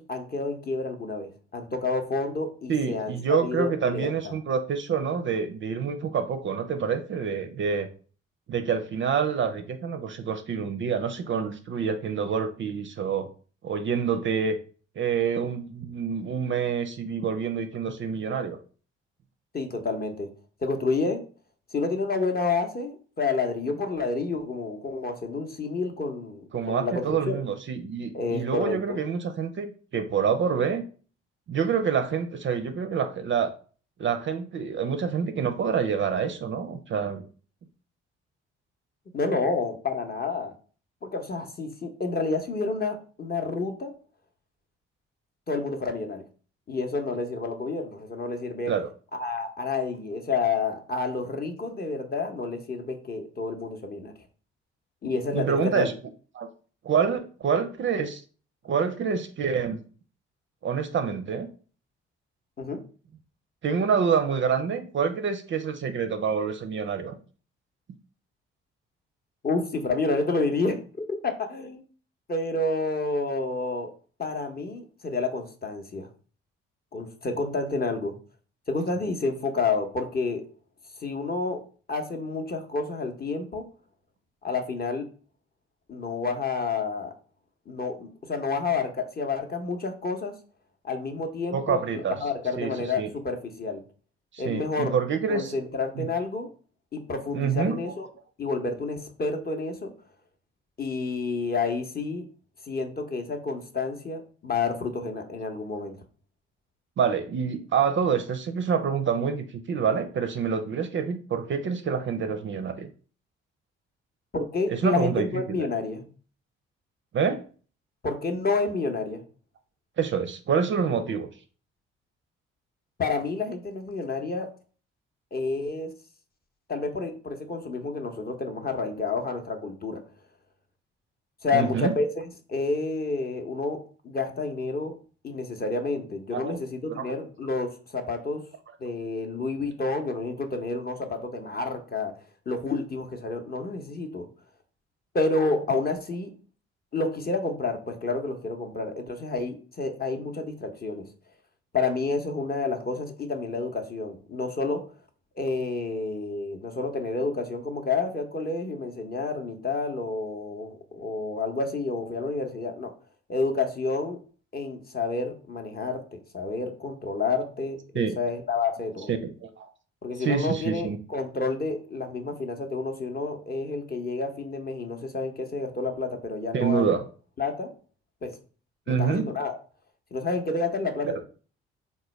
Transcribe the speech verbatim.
han quedado en quiebra alguna vez, han tocado fondo y se Sí, han y yo creo que sabido también es un levantar. proceso, ¿no? De, de ir muy poco a poco, ¿no te parece? De, de, de que al final la riqueza no se construye un día, no se construye haciendo golpes o, o yéndote eh, un, un mes y volviendo diciendo soy millonario. Sí, totalmente. Se construye, si uno tiene una buena base, o sea, ladrillo por ladrillo, como, como haciendo un símil con, Como con la hace todo el construcción. mundo, sí. Y, y Es luego yo creo que hay correcto. mucha gente que por A o por B, yo creo que la gente, o sea, yo creo que la, la, la gente, hay mucha gente que no podrá llegar a eso, ¿no? O sea, No, no, para nada. Porque, o sea, si, si, en realidad si hubiera una, una ruta, todo el mundo fuera millonario. Y eso no le sirve a los gobiernos, eso no le sirve claro. a, a nadie. O sea, a los ricos de verdad no les sirve que todo el mundo sea millonario. Y esa es Mi la triste pregunta es, realidad. ¿cuál, cuál crees, cuál crees que, honestamente, Ujú. tengo una duda muy grande, ¿cuál crees que es el secreto para volverse millonario? Uf, si fuera millonario te lo diría. Pero para mí sería la constancia. Con- Ser constante en algo. Ser constante y ser enfocado. Porque si uno hace muchas cosas al tiempo, a la final no vas a, no, o sea, no vas a abarcar, si abarcas muchas cosas al mismo Poco tiempo, las vas a aprietas, abarcar de sí, sí, manera sí, superficial. Es sí. ¿Y por mejor qué crees? concentrarte en algo y profundizar en Ujú. eso y volverte un experto en eso. Y ahí sí siento que esa constancia va a dar frutos en, a- en algún momento. Vale, y a todo esto, sé que es una pregunta muy difícil, ¿vale? Pero si me lo tuvieras que decir, ¿por qué crees que la gente no es millonaria? ¿Por qué Es una la pregunta gente no es difícil, ¿eh? millonaria? ¿Eh? ¿Por qué no es millonaria? Eso es. ¿Cuáles son los motivos? Para mí la gente no es millonaria es tal vez por, e- por ese consumismo que nosotros tenemos arraigados a nuestra cultura. O sea, muchas Ujú. veces eh, uno gasta dinero innecesariamente. Yo no necesito tener los zapatos de Louis Vuitton, yo no necesito tener unos zapatos de marca, los últimos que salieron, no los necesito. Pero aún así, los quisiera comprar, pues claro que los quiero comprar. Entonces ahí se- hay muchas distracciones. Para mí eso es una de las cosas y también la educación. No solo, eh, no solo tener educación como que, ah, fui al colegio y me enseñaron y tal, o, o algo así, o fui a la universidad. No, educación en saber manejarte, saber controlarte, Sí, esa es la base de todo. sí, Porque si sí, uno sí, no sí, tiene sí. control de las mismas finanzas de uno, si uno es el que llega a fin de mes y no se sabe en qué se gastó la plata, pero ya Sin no hay duda. plata, pues no estás haciendo Ujú. nada. Si no sabes en qué te gastas la plata,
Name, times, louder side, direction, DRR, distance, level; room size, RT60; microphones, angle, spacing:
voice 1, 0.0-4.3 19.5-20.3 20.6-21.2 21.7-27.4 28.1-29.0 39.1-40.5 41.0-43.9 45.5-46.2 46.7-48.7 49.1-54.1 55.0-55.9 62.6-62.8 69.4-71.8 72.3-73.9 74.2-76.1 76.9-78.2 78.7-80.4 81.0-81.6 81.9-83.6 84.4-85.1 85.9-87.1 87.7-90.3 90.8-91.8 92.1-93.8 94.4-94.9 95.3-96.5 96.9-98.1 98.4-99.9 100.8-102.3 102.7-105.9 114.3-116.1 118.0-119.2 123.0-124.5 125.3-125.9 126.7-130.0 131.4-133.8 134.0-134.9 135.2-138.4 138.8-142.1 142.5-144.3 145.1-146.3 146.9-151.1 151.7-154.8 155.4-162.9 163.3-164.2 164.5-169.1 170.0-177.0 177.4-177.7 178.2-178.3 178.9-179.6 180.1-181.2, left 3 dB, 30° left, 4 dB, 0.7 m, -29 dB
voice 2, 2.7-7.9 8.5-13.3 13.6-14.6 15.0-18.6 26.5-30.8 31.5-33.5 34.0-37.3 48.7-48.9 55.3-55.9 56.4-56.5 56.8-58.2 58.6-59.8 60.6-61.5 63.6-67.2 91.5-92.2 92.6-93.1 94.3-95.5 96.0-96.1 97.3-97.9 107.0-112.9 114.7-115.7 117.1-117.4 120.0-121.3 131.5-131.9 136.3-136.6 137.0-137.1 167.9-168.2 169.1-169.7 170.2-171.0 176.5-177.0 178.9-179.2, right 6 dB, 40° right, 8 dB, 0.5 m, -27 dB
3.7 x 2.2 x 3.1 m, 0.39 s
hypercardioid pair, 45°, 32 cm